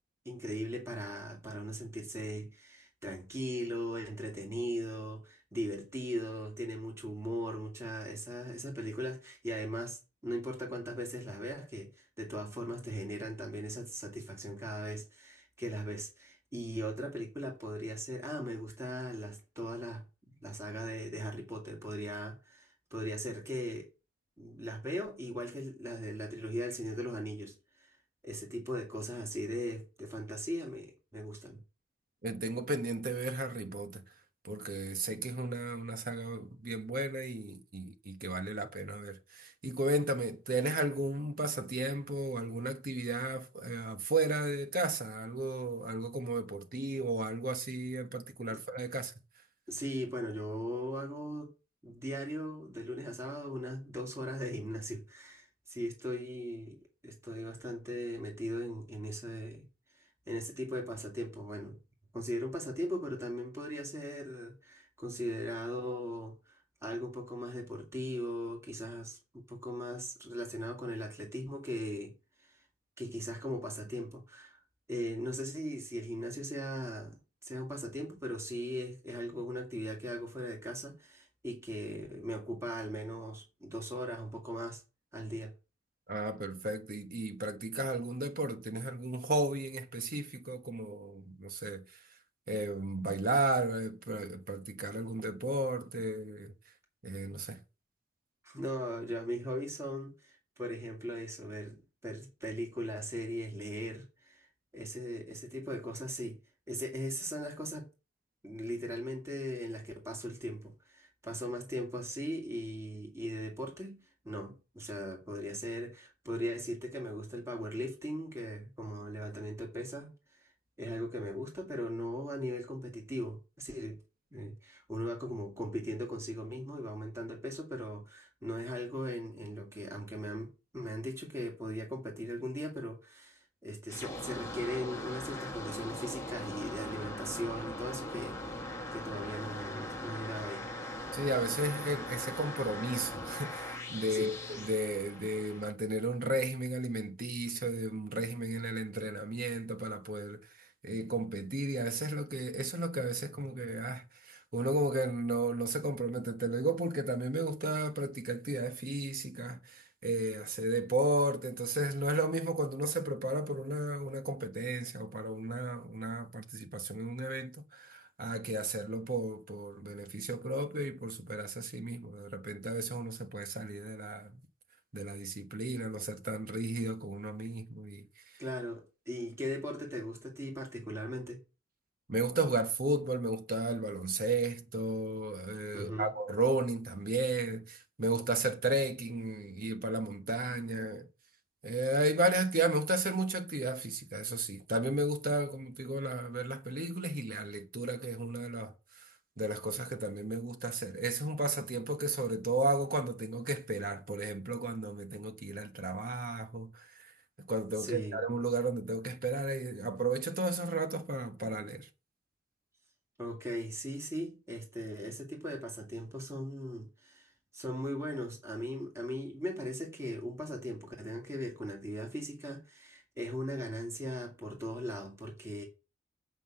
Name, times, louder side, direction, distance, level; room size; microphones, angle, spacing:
voice 1, 0.3-23.9 24.4-27.9 28.2-31.6 48.5-48.6 49.7-51.5 51.8-59.6 60.0-61.8 62.1-72.1 72.5-72.6 73.0-74.6 74.9-84.8 85.1-85.5 98.4-104.5 104.7-106.4 106.7-107.9 108.4-120.5 120.8-124.0 124.3-138.6 138.9-140.7 144.1-144.4 178.4-181.4 185.7-186.1 207.8-208.2 213.2-225.6, equal, 15° right, 2.0 m, -39 dB
voice 2, 32.2-34.0 34.4-49.1 86.1-91.8 92.5-96.5 97.0-97.6 141.1-150.4 150.8-174.3 174.9-178.1 182.1-191.1 191.6-199.1 199.4-207.1 207.5-211.9, right 2 dB, 50° right, 1.2 m, -34 dB
sound 1, 133.9-145.7, left 1 dB, 15° left, 1.4 m, -41 dB
8.0 x 5.6 x 7.6 m
head